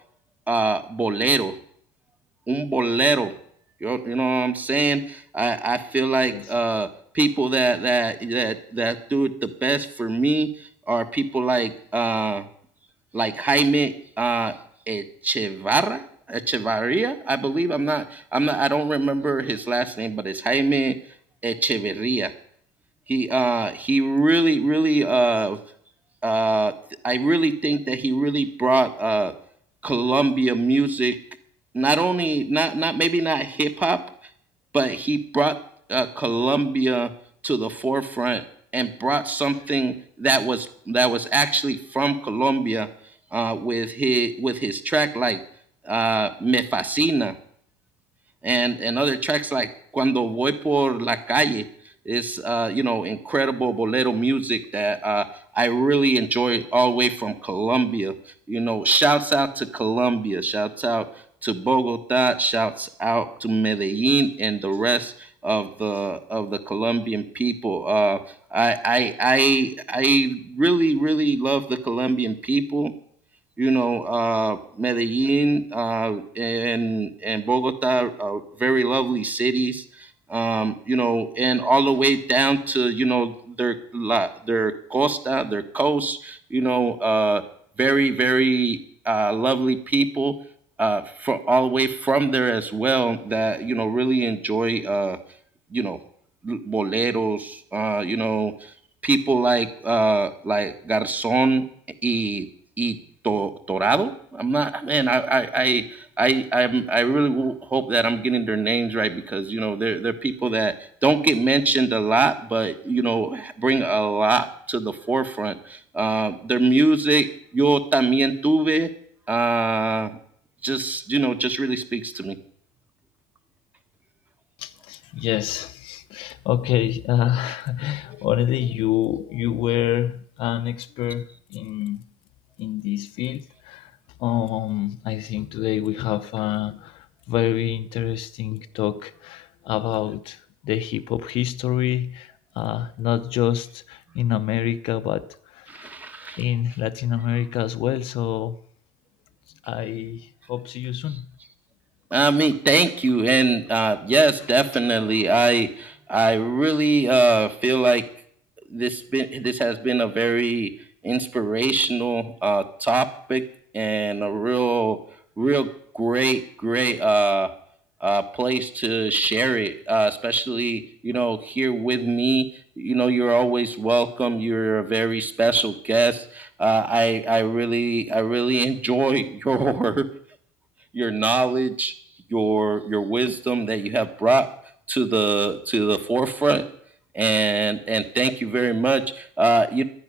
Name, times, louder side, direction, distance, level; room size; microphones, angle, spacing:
voice 1, 0.5-1.5 2.5-3.3 3.8-6.9 7.1-12.4 13.1-14.5 14.9-16.0 16.3-20.9 21.4-22.3 23.1-25.6 26.2-26.7 27.0-29.3 29.8-31.2 31.7-34.0 34.7-35.6 35.9-37.1 37.4-38.4 38.7-42.9 43.3-45.4 45.8-47.3 48.4-49.7 49.9-51.7 52.0-55.3 55.5-58.1 58.5-61.0 61.4-68.2 68.5-72.9 73.6-87.4 87.8-88.8 89.0-90.3 90.8-95.2 95.7-96.0 96.4-98.7 99.0-101.7 102.0-102.5 102.8-103.0 103.2-117.3 117.5-118.9 119.3-120.2 120.6-122.4 145.7-146.4 152.1-158.0 158.7-160.7 161.0-163.4 163.7-165.0 165.4-165.7 165.9-167.5 168.0-172.5 172.8-180.1 180.9-181.9 182.3-184.5 184.9-186.6 187.1-189.8, right 3 dB, 15° right, 1.2 m, -22 dB
voice 2, 124.6-132.0 132.6-133.9 134.2-145.9 146.4-148.6 149.7-151.3, left 12 dB, 55° left, 0.7 m, -26 dB
11.5 x 10.5 x 9.9 m
cardioid pair, 150°, 11 cm